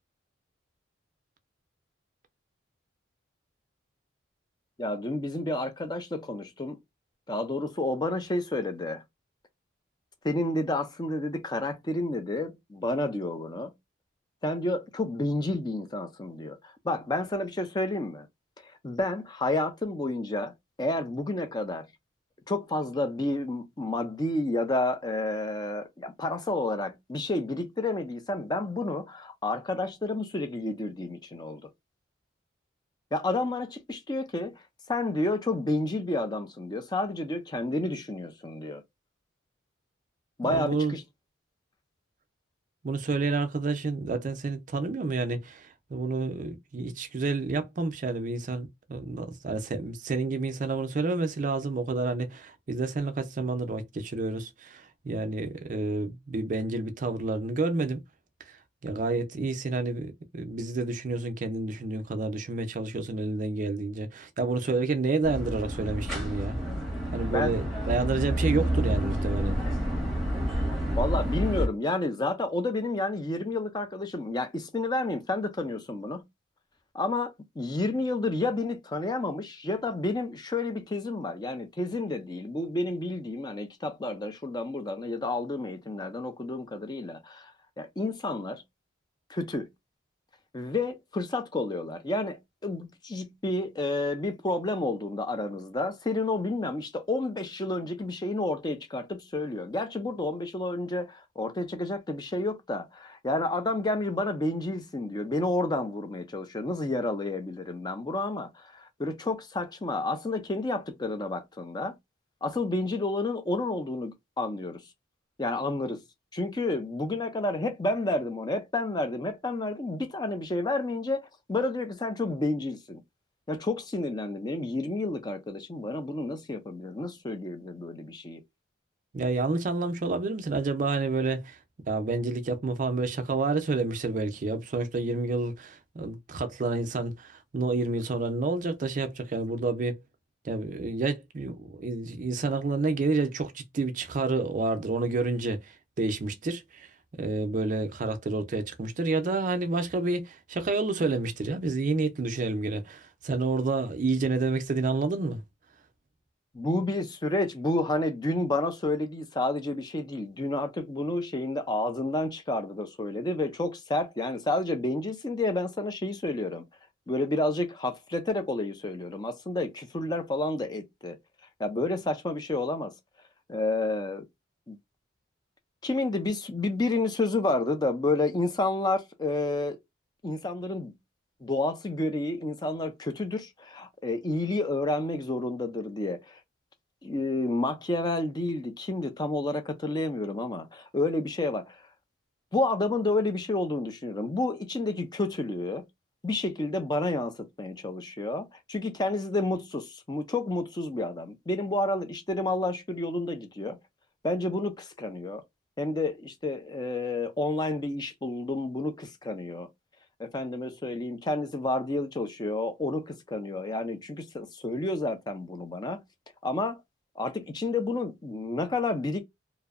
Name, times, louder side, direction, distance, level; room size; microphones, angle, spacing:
voice 1, 4.8-6.8 7.3-9.0 10.2-13.7 14.4-18.3 18.8-20.5 20.8-21.9 22.5-31.6 33.1-34.5 34.9-38.8 40.4-41.0 67.3-67.5 71.0-76.2 76.9-88.6 89.3-89.7 90.5-111.9 112.4-114.8 115.4-116.0 116.3-121.2 121.5-123.0 123.5-128.4 156.5-166.6 167.1-171.2 171.6-172.9 173.5-174.2 174.7-174.8 175.8-179.8 180.2-181.0 181.4-186.4 187.0-191.8 192.5-195.8 196.2-203.8 204.2-205.4 205.8-209.7 210.2-216.0 216.4-216.8 217.2-219.2, left 2 dB, 20° left, 0.4 m, -30 dB
voice 2, 40.4-40.9 42.8-58.0 58.5-58.6 58.8-66.6 67.1-69.6 129.1-131.6 131.9-140.0 140.4-146.9 147.2-155.4, right 3 dB, 40° right, 0.4 m, -29 dB
sound 1, 65.2-71.7, equal, ahead, 0.8 m, -29 dB
2.6 x 2.0 x 2.3 m
head